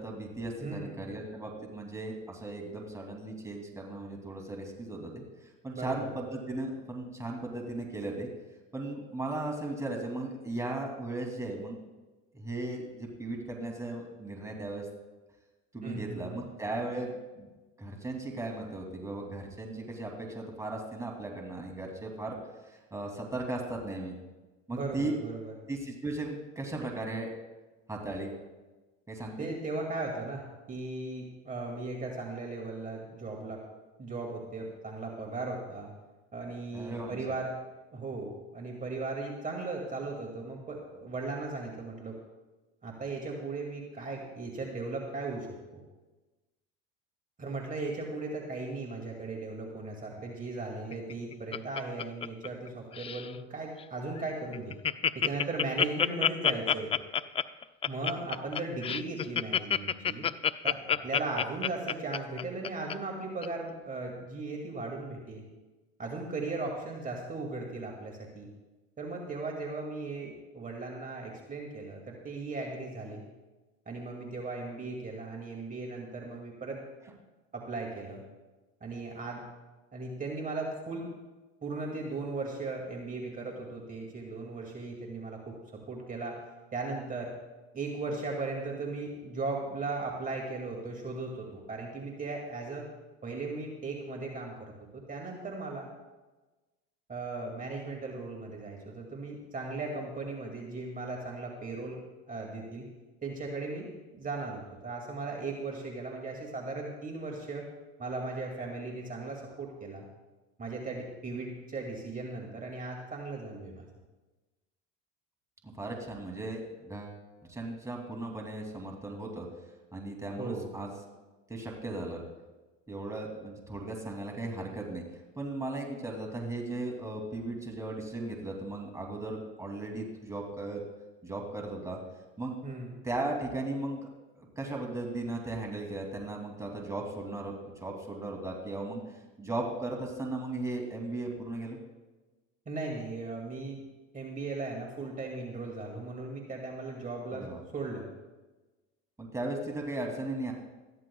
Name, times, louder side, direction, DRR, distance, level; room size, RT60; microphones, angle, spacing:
voice 1, 0.0-5.2 5.6-8.3 8.7-11.8 12.3-14.8 15.7-17.5 17.8-22.4 22.7-24.2 24.7-25.2 25.7-27.3 27.9-28.3 29.1-29.5 36.7-37.2 115.6-117.2 117.5-119.5 119.9-120.9 121.5-122.2 122.9-125.0 125.4-130.8 131.2-132.0 132.4-132.6 133.0-134.1 134.3-139.0 139.4-141.8 147.3-147.6 149.2-150.5, right 2 dB, 10° right, 1 dB, 2.7 m, -37 dB
voice 2, 0.6-1.1 5.7-6.1 15.8-16.4 24.7-25.5 29.4-33.6 34.0-35.9 36.3-37.6 37.9-42.2 42.8-45.8 47.4-54.8 55.1-57.0 57.9-60.3 60.6-65.5 66.0-68.5 69.0-73.2 73.9-76.8 77.5-78.2 78.8-79.4 79.9-81.1 81.6-86.4 86.7-87.3 87.7-92.9 93.2-95.9 97.1-102.0 102.3-102.9 103.2-107.6 108.0-110.1 110.6-113.9 120.4-120.7 132.6-133.0 142.7-143.8 144.1-147.5 147.7-148.1, right 3 dB, 25° right, 0 dB, 2.4 m, -37 dB
Laughter, 50.9-52.7 52.9-53.3 53.8-53.9 54.2-54.3 54.5-62.9 63.4-63.5, left 8 dB, 20° left, 0.3 m, -28 dB
21.0 x 14.0 x 2.3 m, 1.2 s
supercardioid pair, 100°, 31 cm